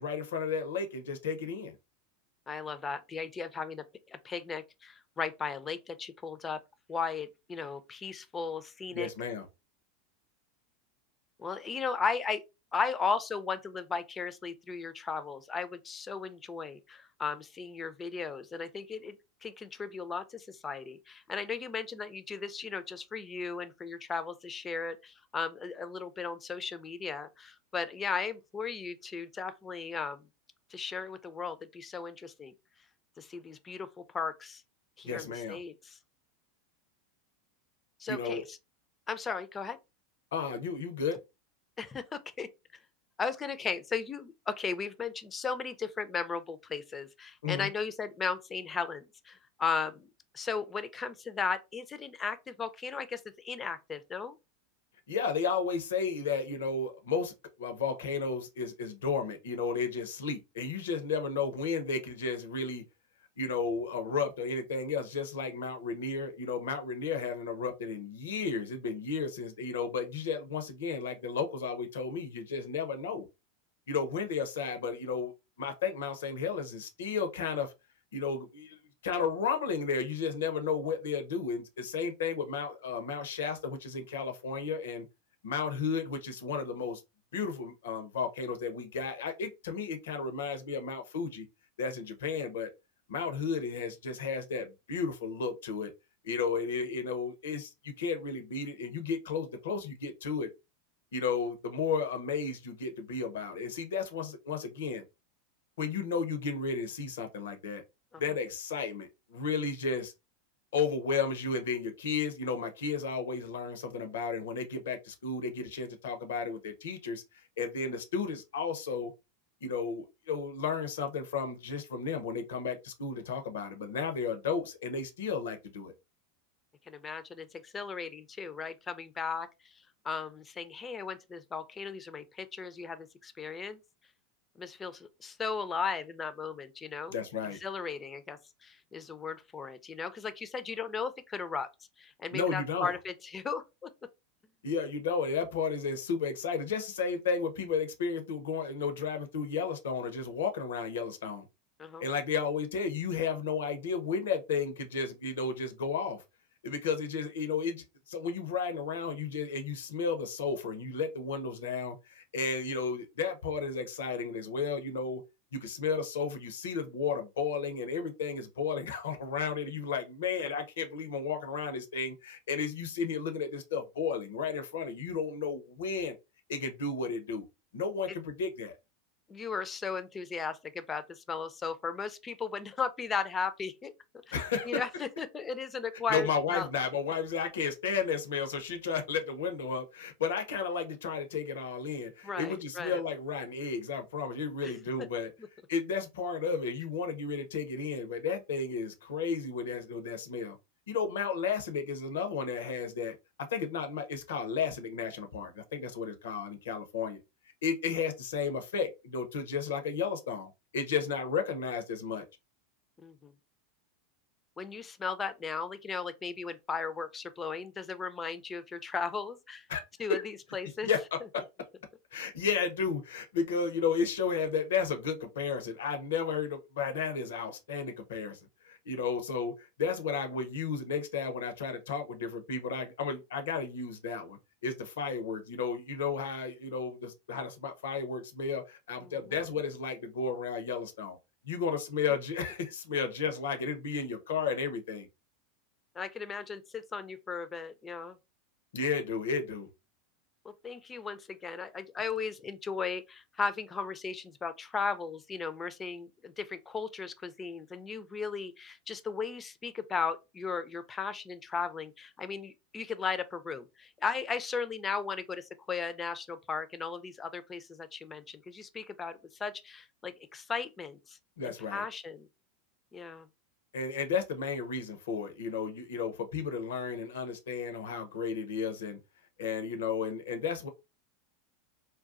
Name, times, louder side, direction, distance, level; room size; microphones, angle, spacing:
voice 1, 0.0-1.8 8.9-9.5 35.0-35.6 38.1-38.4 40.3-41.2 47.4-47.7 55.1-57.3 57.6-62.8 63.4-73.3 73.9-75.3 75.6-77.7 78.1-78.8 79.0-85.1 85.4-87.0 87.3-91.5 91.8-92.7 93.1-95.9 96.2-100.5 101.1-105.0 105.8-107.8 108.2-110.1 110.7-117.2 117.6-119.1 119.6-125.9 137.1-137.6 142.3-142.9 144.6-151.5 152.0-156.2 156.6-165.2 165.5-176.1 176.5-177.4 177.7-178.7 184.3-184.8 186.1-195.3 195.7-200.6 200.9-207.2 207.6-212.2 219.7-219.8 220.1-220.2 220.8-221.4 222.1-228.4 228.6-241.2 241.4-245.1 248.7-249.7 271.4-271.8 273.7-279.0 279.4-280.7, left 5 dB, 75° left, 0.6 m, -33 dB
voice 2, 2.5-6.6 6.9-9.1 11.4-12.4 12.7-19.2 19.4-30.3 30.7-32.5 33.2-34.6 35.0-36.0 38.0-38.6 39.1-39.8 41.8-42.5 43.2-50.1 50.3-54.4 108.1-108.2 126.9-129.5 130.0-133.8 134.6-137.1 137.6-141.7 142.0-143.9 151.8-152.0 179.3-183.9 184.3-184.4 184.7-186.7 192.2-193.0 194.6-194.7 213.0-213.3 214.6-219.6 220.0-220.2 220.5-220.9 239.0-239.3 246.0-248.2 250.4-271.2 271.4-272.3 272.9-273.3, left 5 dB, 25° left, 0.4 m, -36 dB
3.9 x 2.2 x 2.4 m
hypercardioid pair, 90°, 0 cm